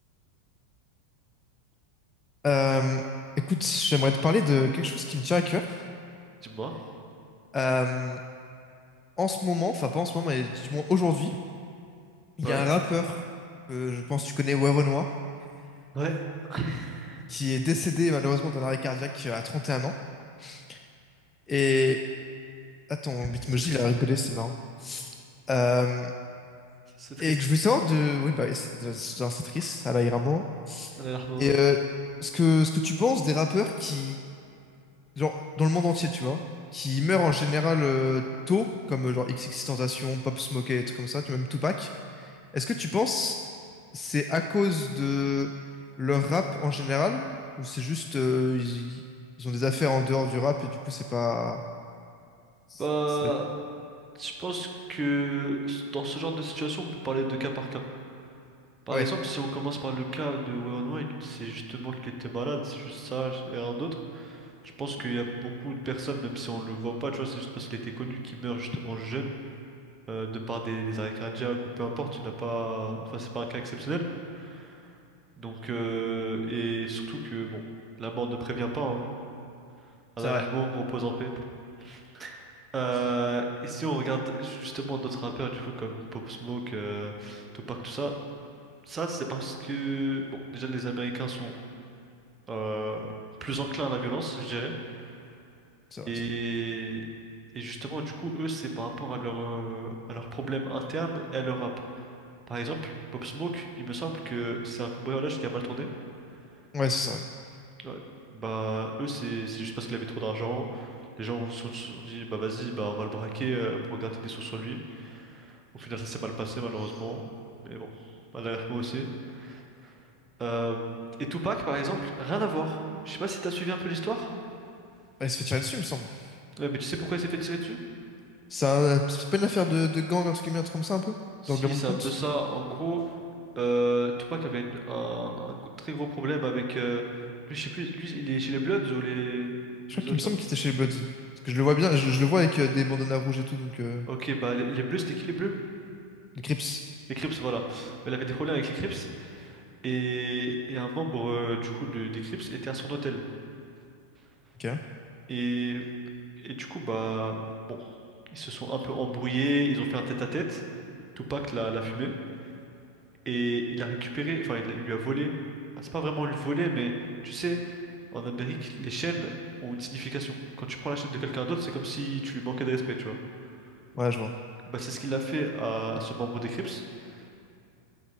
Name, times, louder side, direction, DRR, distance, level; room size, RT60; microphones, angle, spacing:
voice 1, 2.4-3.0 3.5-5.8 7.5-8.2 9.2-11.4 12.4-13.2 13.7-15.1 17.3-19.9 20.4-20.8 21.5-22.0 22.9-24.5 24.8-25.1 25.5-26.1 27.2-31.0 31.4-31.8 32.2-34.2 35.2-36.4 36.7-41.9 42.2-43.4 43.9-45.5 46.0-47.3 47.6-49.0 49.4-51.6 52.7-52.8 58.9-59.1 80.2-80.4 95.9-96.1 106.7-107.2 125.2-126.3 128.5-131.1 131.5-132.1 139.9-141.1 141.4-144.1 146.4-146.8 154.6-154.8 173.9-174.3, left 4 dB, 15° left, 4 dB, 0.3 m, -27 dB
voice 2, 6.4-6.7 12.4-12.6 15.9-17.2 23.4-23.8 27.0-27.4 31.0-31.5 52.8-53.5 54.2-57.8 58.9-64.5 64.8-69.3 70.1-74.9 75.4-77.6 78.0-79.1 80.2-81.3 81.8-82.5 82.7-88.2 88.9-91.5 92.5-93.1 93.4-95.1 96.0-97.1 97.5-102.1 102.5-105.9 107.8-108.0 108.3-117.2 117.6-117.9 118.3-119.9 120.4-124.4 126.6-127.8 131.4-133.2 133.6-139.5 139.9-140.3 144.1-145.6 147.2-153.2 155.3-155.8 156.4-157.9 158.3-160.6 161.2-162.5 163.3-165.3 165.8-167.9 168.1-169.3 169.6-173.2 174.7-177.3, right 2 dB, 20° right, 3 dB, 0.8 m, -32 dB
7.8 x 5.1 x 5.4 m, 2.5 s
figure-of-eight pair, 90°, 0 cm